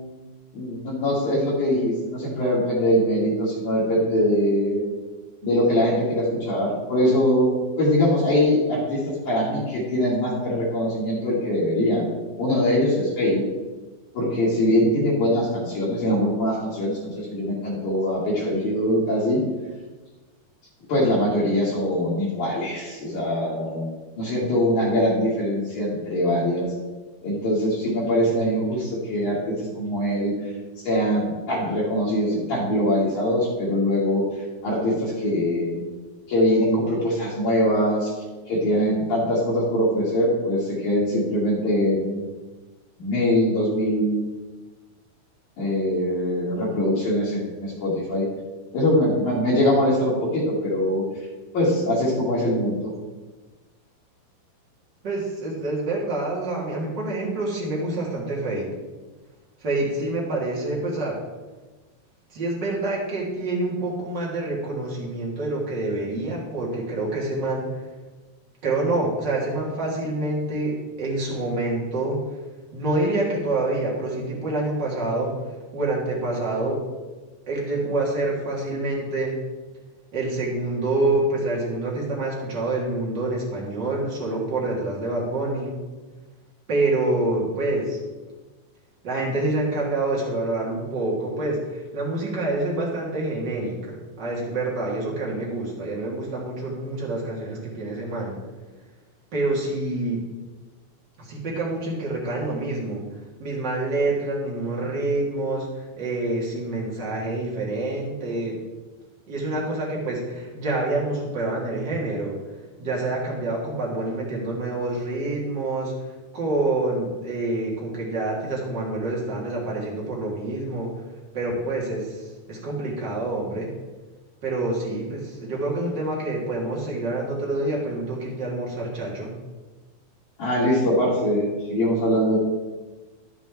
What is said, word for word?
No, no es lo que dijiste, no siempre depende del mérito, sino depende de, de lo que la gente quiera escuchar. Por eso, pues digamos, hay artistas para mí que tienen más reconocimiento del que deberían. Uno de ellos es Feid, porque si bien tiene buenas canciones, tiene muy buenas canciones, no sé si yo me encantó a Pecho de Hill, casi, pues la mayoría son iguales, o sea, no siento una gran diferencia entre varias. Entonces sí me parece a mí justo que artistas como él sean tan reconocidos y tan globalizados, pero luego artistas que, que vienen con propuestas nuevas, que tienen tantas cosas por ofrecer, pues se queden simplemente mil, dos mil eh, reproducciones en Spotify. Eso me, me, me llega a molestar un poquito, pero pues así es como es el mundo. Pues es, es verdad, o sea, a mí, a mí, por ejemplo, sí me gusta bastante Fade. Fade sí me parece, pues, a, sí es verdad que tiene un poco más de reconocimiento de lo que debería, porque creo que ese man, creo no, o sea, ese man fácilmente en su momento, no diría que todavía, pero sí tipo el año pasado o el antepasado, él llegó a ser fácilmente el segundo, pues el segundo artista más escuchado del mundo en español, solo por detrás de Bad Bunny. Pero, pues, la gente sí se ha encargado de sobrevalorarlo un poco. Pues, la música de él es bastante genérica, a decir verdad, y eso que a mí me gusta, y a mí me gustan mucho, muchas de las canciones que tiene ese man. Pero sí, sí peca mucho en que recae en lo mismo. Mismas letras, mismos ritmos, eh, sin mensaje diferente. Y es una cosa que pues ya habíamos superado en el género. Ya se ha cambiado con Bad Bunny metiendo nuevos ritmos, con, eh, con que ya artistas como Anuel estaban desapareciendo por lo mismo. Pero pues es, es complicado, hombre. Pero sí, pues yo creo que es un tema que podemos seguir hablando otro día, pero me tengo que ir a almorzar, chacho. Ah, listo, parce, seguimos hablando.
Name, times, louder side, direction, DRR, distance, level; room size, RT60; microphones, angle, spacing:
voice 1, 0.5-4.8 5.4-7.5 7.8-12.1 12.4-13.4 14.1-19.4 20.9-23.8 24.1-26.7 27.2-30.5 30.8-34.2 34.6-35.8 36.3-38.1 38.5-42.2 43.0-44.2 45.6-48.3 48.7-51.0 51.5-52.9 130.4-132.4, equal, 60° left, -9 dB, 3.3 m, -22 dB
voice 2, 55.0-58.7 59.6-61.2 62.3-67.7 68.6-72.2 72.7-75.3 75.7-76.8 77.5-79.4 80.1-85.8 86.7-88.0 89.0-98.4 99.3-100.2 101.2-103.0 103.4-108.6 109.3-112.4 112.8-115.9 116.3-120.9 121.3-123.7 124.4-129.3, right 2 dB, 40° right, -4 dB, 1.8 m, -27 dB
12.0 x 7.2 x 3.5 m, 1.3 s
omnidirectional pair, 4.2 m